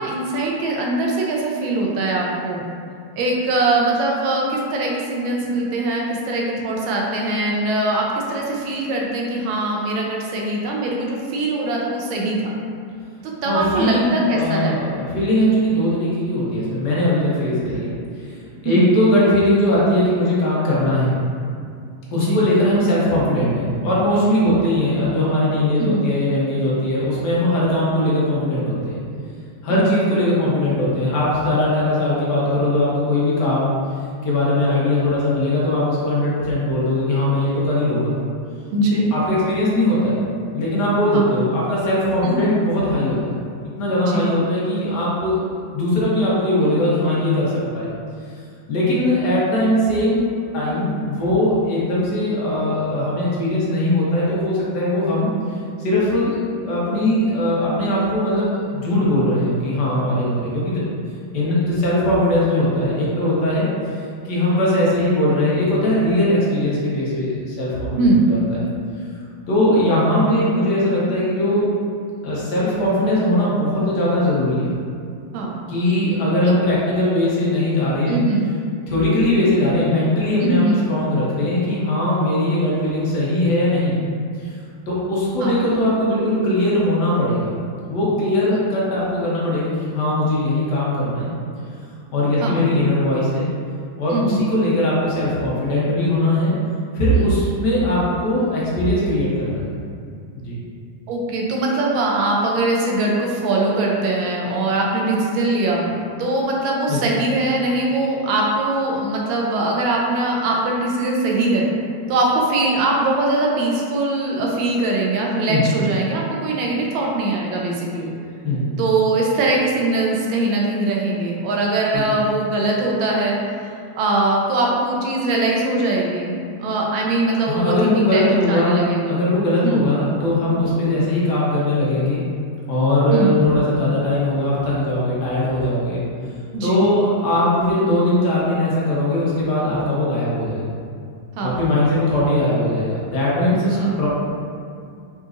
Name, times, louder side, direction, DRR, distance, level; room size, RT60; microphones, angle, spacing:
voice 1, 0.0-2.6 3.1-12.5 13.2-14.8 18.6-18.9 22.2-22.5 24.5-24.6 25.8-26.1 29.7-29.9 38.7-39.1 41.1-41.3 42.2-42.6 44.0-44.3 68.0-68.3 75.3-75.6 78.1-78.5 80.4-80.8 85.4-85.6 88.5-88.6 92.4-92.6 94.1-94.5 97.1-97.4 101.1-105.9 106.2-111.7 112.1-118.1 118.8-123.7 124.0-129.2 129.6-129.9 133.1-133.4 136.5-136.9 141.4-141.6 143.6-144.0, right 2 dB, 85° right, -2 dB, 1.4 m, -21 dB
voice 2, 13.4-18.3 18.6-21.1 22.1-29.0 29.6-33.7 34.2-38.1 39.1-40.2 40.5-43.3 43.8-45.5 45.7-47.9 48.7-55.3 55.8-60.9 61.3-63.7 64.2-68.6 69.5-71.7 72.2-74.7 75.7-78.2 78.9-84.0 84.9-87.5 87.9-91.3 92.1-93.5 94.0-96.5 96.9-99.6 100.4-100.6 106.9-107.0 115.5-115.7 118.4-118.7 121.9-122.0 127.5-128.8 129.1-132.2 132.7-136.0 136.6-140.6 141.4-144.1, left 1 dB, 65° left, -7 dB, 1.4 m, -20 dB
3.9 x 3.8 x 2.5 m, 2.4 s
omnidirectional pair, 2.1 m